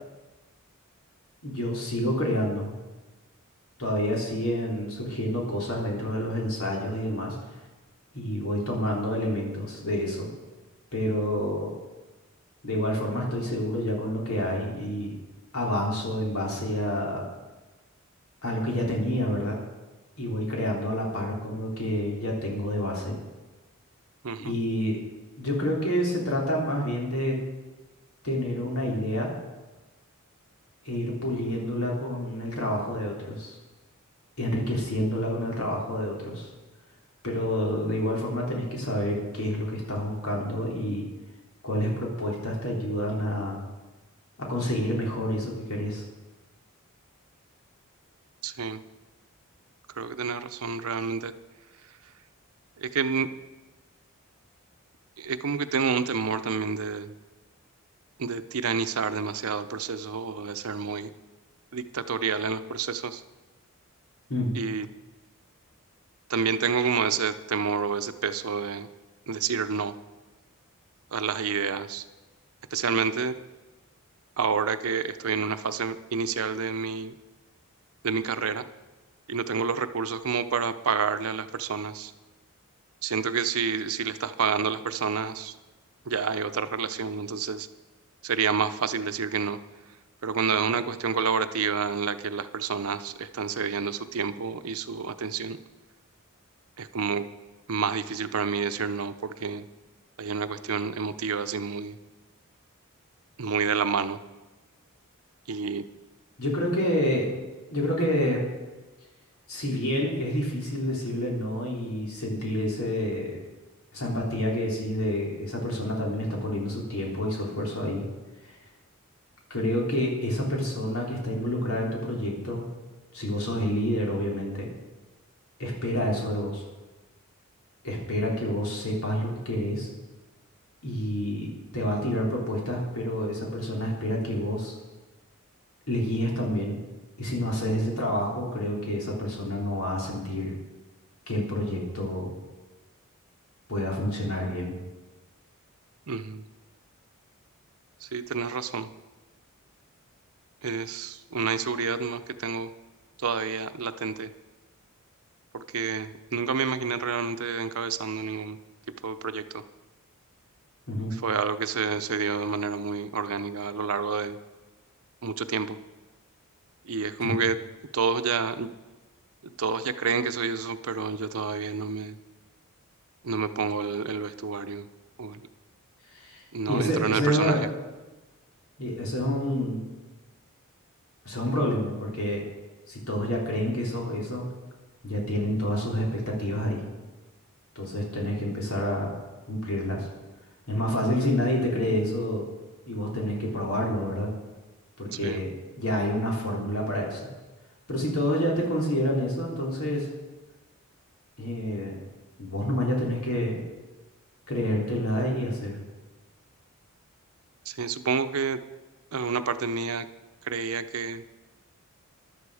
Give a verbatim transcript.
yo sigo creando. Todavía siguen surgiendo cosas dentro de los ensayos y demás, y voy tomando elementos de eso, pero de igual forma estoy seguro ya con lo que hay y avanzo en base a, a lo que ya tenía, ¿verdad? Y voy creando a la par con lo que ya tengo de base. Ujú. Y yo creo que se trata más bien de tener una idea e ir puliéndola con el trabajo de otros, enriqueciéndola con el trabajo de otros. Pero de igual forma tenés que saber qué es lo que estás buscando y cuáles propuestas te ayudan a, a conseguir mejor eso que querés. Sí, creo que tenés razón realmente. Es que mm, es como que tengo un temor también de, de tiranizar demasiado el proceso o de ser muy dictatorial en los procesos. Mm, Y también tengo como ese temor o ese peso de decir no a las ideas, especialmente ahora que estoy en una fase inicial de mi, de mi carrera y no tengo los recursos como para pagarle a las personas. Siento que si, si le estás pagando a las personas ya hay otra relación, entonces sería más fácil decir que no. Pero cuando es una cuestión colaborativa en la que las personas están cediendo su tiempo y su atención, es como más difícil para mí decir no porque hay una cuestión emotiva así muy, muy de la mano. Y Yo creo que, yo creo que si bien es difícil decirle no y sentir ese, esa empatía que decís de esa persona también está poniendo su tiempo y su esfuerzo ahí, creo que esa persona que está involucrada en tu proyecto, si vos sos el líder obviamente, espera eso de vos, espera que vos sepas lo que querés y te va a tirar propuestas, pero esa persona espera que vos le guíes también. Y si no haces ese trabajo, creo que esa persona no va a sentir que el proyecto pueda funcionar bien. ujú, sí, tenés razón. Es una inseguridad más que tengo todavía latente, porque nunca me imaginé realmente encabezando ningún tipo de proyecto. Ujú. Fue algo que se, se dio de manera muy orgánica a lo largo de mucho tiempo. Y es como que todos ya, todos ya creen que soy eso, pero yo todavía no me, no me pongo el, el vestuario o el- Y no entro ese, en el ese, personaje. y ese es un, ese es un problema, porque si todos ya creen que sos eso, ya tienen todas sus expectativas ahí. Entonces tenés que empezar a cumplirlas. Es más fácil si nadie te cree eso y vos tenés que probarlo, ¿verdad? Sí, Porque ya hay una fórmula para eso. Pero si todos ya te consideran eso, entonces eh, vos nomás ya tenés que creértela y hacer. sí, supongo que alguna parte mía creía que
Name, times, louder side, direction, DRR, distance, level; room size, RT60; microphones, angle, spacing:
voice 1, 1.4-2.7 3.8-7.4 8.1-10.3 10.9-11.7 12.6-15.1 15.5-17.3 18.4-19.6 20.2-23.2 24.4-25.0 25.4-27.4 28.2-29.3 30.8-33.6 34.4-36.5 37.2-41.1 41.6-43.6 44.4-46.0 64.3-64.5 106.4-107.3 107.7-108.4 109.5-113.4 113.9-118.1 118.4-118.6 119.5-122.7 123.1-124.7 125.6-126.6 127.8-129.9 130.8-134.8 135.9-136.8 137.2-140.5 141.3-142.3 143.7-144.8 160.9-161.1 167.2-167.4 176.1-177.6 178.8-179.9 181.3-182.4 182.9-184.5 185.0-186.9 187.8-189.2 189.5-190.1 190.7-192.4 192.9-194.3 195.0-195.5 195.8-197.2 197.9-200.1 201.4-202.0 202.4-203.6 204.5-205.8, equal, 90° left, -2 dB, 3.6 m, -28 dB
voice 2, 48.4-48.8 50.0-51.3 52.8-53.3 55.2-57.1 58.2-61.1 61.7-63.2 64.5-64.9 66.3-68.9 69.3-69.9 71.1-72.0 72.7-73.3 74.4-77.1 78.0-78.6 79.3-82.1 83.0-85.6 86.1-87.7 88.2-89.6 90.2-95.6 96.8-97.3 97.7-99.7 100.2-102.0 103.4-104.2 105.5-105.8 146.1-146.4 148.0-148.9 150.6-152.7 153.2-154.3 155.5-158.6 159.0-159.6 161.1-164.4 165.2-165.8 166.8-167.6 167.9-168.7 169.4-172.2 173.2-174.9 175.2-175.5 176.5-177.7 195.2-195.4 207.7-208.6 209.1-210.1 210.4-211.2, right 5 dB, 85° right, 11 dB, 0.7 m, -29 dB
15.5 x 11.5 x 4.9 m, 1.2 s
head